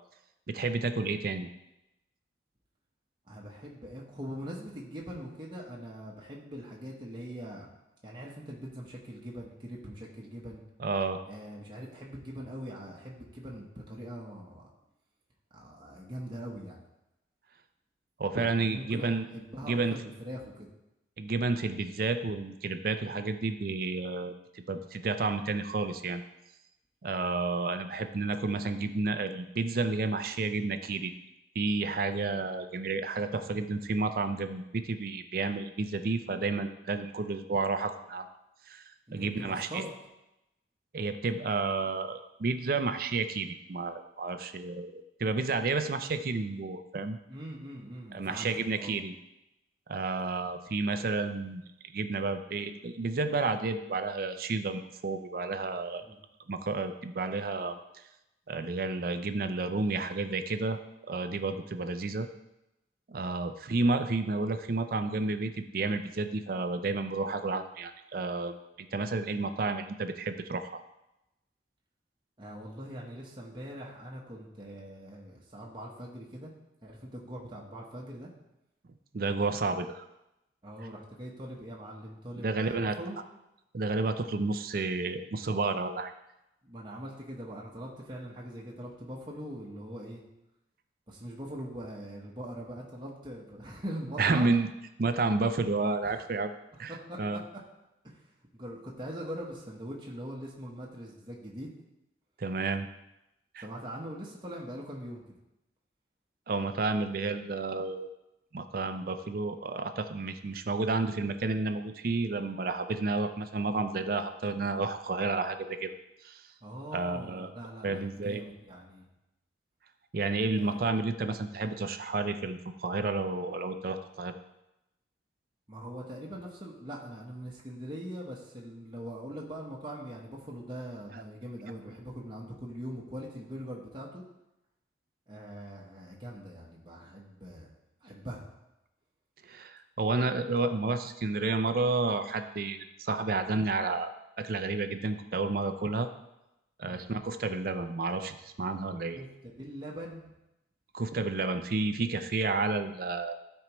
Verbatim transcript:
بتحب تاكل ايه تاني؟ انا بحب اكل. هو بمناسبة الجبن وكده انا بحب الحاجات اللي هي، يعني عارف انت البيتزا مشكل جبن، كريب مشكل جبن. اه. آه مش عارف، احب الجبن قوي، احب الجبن بطريقة آه، جامدة قوي يعني. هو فعلا يعني ممكن الجبن احبها جبن اكتر من الفراخ وكده. الجبن في البيتزات والكريبات والحاجات دي بي- آه، بتبقى بتديها طعم تاني خالص يعني. آه انا بحب ان انا اكل مثلا جبنه البيتزا اللي هي محشيه جبنه كيري. دي حاجه جميله، حاجه تحفه جدا. في مطعم جنب بيتي بي بيعمل البيتزا دي، فدايما لازم كل اسبوع اروح اكل من عنده اللي هي جبنه بتبقى في محشيه. طاسة. هي بتبقى بيتزا محشيه كيري، ما ما اعرفش. بتبقى بيتزا عاديه بس محشيه كيري من جوه، فاهم؟ امم امم أمم، محشيه جبنه فهمتك اه. كيري. آه في مثلا جبنه بقى ب- بالذات بقى العاديه بيبقى عليها شيدر من فوق، بيبقى عليها مكا... بتبقى عليها آه، اللي هي الجبنه الرومي، حاجات زي كده. آه دي برضو بتبقى لذيذه. آه في ما في ما بقول لك في مطعم جنب بيتي بيعمل بيتزات دي، فدايما بروح اكل عنده يعني. آه انت مثلا ايه المطاعم اللي انت بتحب تروحها؟ آه والله يعني لسه امبارح انا كنت آه الساعة أربعة الفجر كده، عارف انت الجوع بتاع أربعة الفجر ده. ده جوع صعب ده. اهو رحت جاي طالب ايه يا معلم، ده طالب آه، غالبا هت... بافالو. ده غالبا هتطلب نص نص بقره ولا حاجه. ما انا عملت كده بقى، انا طلبت فعلا حاجة زي كده، طلبت بافالو اللي هو ايه، بس مش بافالو بقى البقرة بقى، طلبت ب- المطعم. من مطعم بافلو، اه انا عارف يا عم. اه. جر... كنت عايز اجرب السندوتش اللي هو اللي اسمه الماتريس ده الجديد. تمام. سمعت عنه لسه طالع بقاله كام يوم كده. او مطاعم اللي هي مطاعم بافلو، اعتقد مش مش موجود عندي في المكان اللي انا موجود فيه. لما لو حبيت ان انا اروح مثلا مطعم زي ده، هضطر ان انا اروح القاهره او حاجه زي كده. اه آه لا لا فاهم لا ازاي؟ جامد يعني. يعني ايه آه المطاعم اللي انت مثلا تحب ترشحها لي في في القاهره، لو لو انت رحت القاهره؟ ما هو تقريبا نفس ال... لا انا انا من اسكندريه، بس ال... لو اقول لك بقى المطاعم يعني بافلو ده ده جامد قوي، انا بحب اكل من عنده كل يوم، وكواليتي البرجر بتاعته آه جامده يعني، بحب بحبها. هو انا لما رحت اسكندريه مره، حد صاحبي عزمني على اكله غريبه جدا، كنت اول مره اكلها. آه اسمها كفته باللبن، ما اعرفش تسمع عنها ولا ايه؟ كفته باللبن. كفته باللبن في في كافيه على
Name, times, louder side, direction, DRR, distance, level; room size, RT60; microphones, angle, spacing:
voice 1, 0.5-1.5 10.8-11.2 18.2-19.3 19.6-20.0 21.2-26.2 27.0-31.1 31.6-38.3 38.7-38.8 39.1-39.8 40.9-47.2 48.1-49.2 49.9-51.6 51.9-56.1 56.5-57.8 58.5-60.8 61.1-62.3 63.1-70.8 79.1-80.0 82.4-83.0 83.7-86.1 94.2-94.7 95.0-96.5 96.8-97.4 102.4-102.9 103.5-103.7 106.5-108.1 108.5-115.9 116.2-116.4 116.9-117.5 117.8-118.4 120.1-124.3 131.1-131.2 139.4-144.1 144.4-146.1 146.8-149.2 150.9-153.4, right 3 dB, 50° right, 9 dB, 0.5 m, -31 dB
voice 2, 3.3-7.7 8.0-10.6 11.3-14.7 15.5-16.8 18.5-20.7 39.1-39.9 47.3-48.9 56.0-56.2 61.5-61.7 72.4-76.5 76.8-78.3 80.6-83.1 86.6-90.2 91.1-94.5 96.0-96.3 96.7-97.6 98.0-98.2 98.5-101.7 103.6-105.2 116.6-119.1 120.5-120.8 125.7-134.2 135.3-137.7 138.0-138.5 146.8-147.0 149.1-150.2, equal, 25° right, -3 dB, 1.0 m, -42 dB
13.0 x 4.5 x 3.0 m, 0.91 s
head